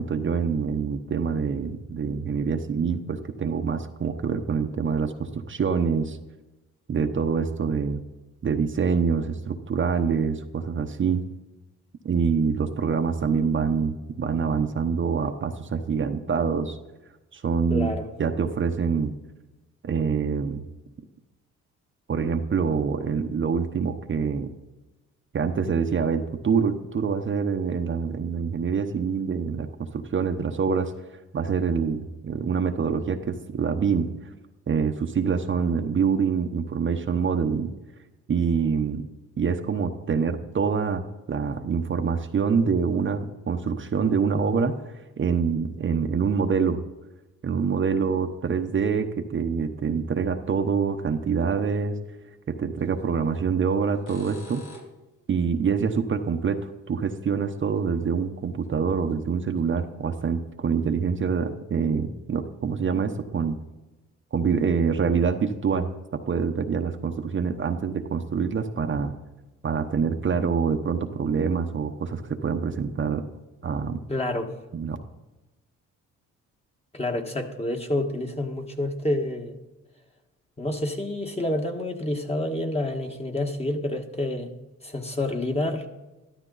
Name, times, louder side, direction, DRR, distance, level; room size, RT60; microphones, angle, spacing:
voice 1, 0.0-6.2 6.9-8.0 8.4-11.2 12.0-16.8 17.3-19.1 19.8-20.6 22.1-24.5 25.3-30.9 31.3-34.1 34.7-37.7 38.3-39.1 39.4-44.8 45.2-46.8 47.4-52.0 52.5-54.6 55.3-63.6 64.3-69.1 69.6-73.2 73.6-74.0 74.7-75.0, right 6 dB, 40° right, 5 dB, 1.0 m, -25 dB
voice 2, 17.7-18.1 74.1-74.5 76.9-79.6 80.6-84.5 84.8-85.9, left 1 dB, 20° left, 3 dB, 1.6 m, -28 dB
sound 1, 52.8-53.0 53.8-55.1 57.8-57.9 58.6-58.7 59.1-59.2 59.6-59.7, equal, 80° left, 2.7 m, -44 dB
13.0 x 12.5 x 4.0 m, 1.1 s
cardioid pair, 90°, 30 cm